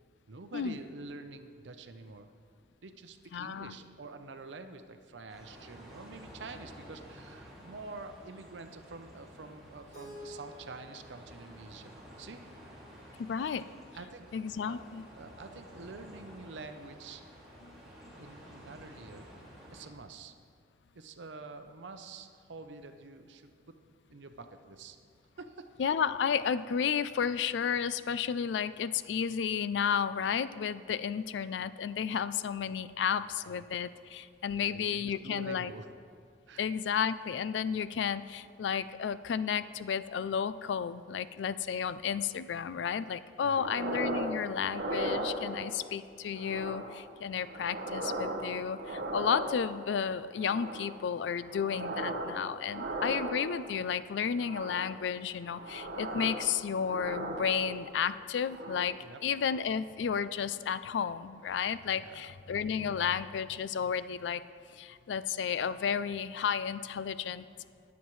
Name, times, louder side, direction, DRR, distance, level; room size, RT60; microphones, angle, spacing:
voice 1, 0.3-2.3 2.8-11.9 12.2-12.4 13.9-14.3 14.6-14.8 15.1-17.3 18.2-19.3 19.7-20.3 20.9-23.5 24.1-25.0 25.4-25.7 33.3-33.6 34.5-35.9 36.5-36.6 43.4-43.7 59.0-59.2 61.9-62.3, right 3 dB, 90° right, 8 dB, 0.7 m, -47 dB
voice 2, 3.3-3.8 13.2-13.7 14.3-15.0 25.8-35.7 36.6-64.4 64.7-67.4, left 7 dB, 85° left, 15 dB, 0.4 m, -32 dB
sound 1, 5.3-19.9, equal, ahead, 2.4 m, -52 dB
Keyboard (musical), 9.9-12.9, left 1 dB, 35° left, 2.8 m, -51 dB
sound 2, 43.5-44.4 44.7-45.8 46.3-47.0 47.4-49.9 50.3-51.0 51.4-52.4 52.7-53.8 54.4-55.0 55.4-57.9 58.4-59.0 59.4-59.6, right 1 dB, 60° right, 1.0 m, -37 dB
20.0 x 7.2 x 3.2 m, 2.2 s
head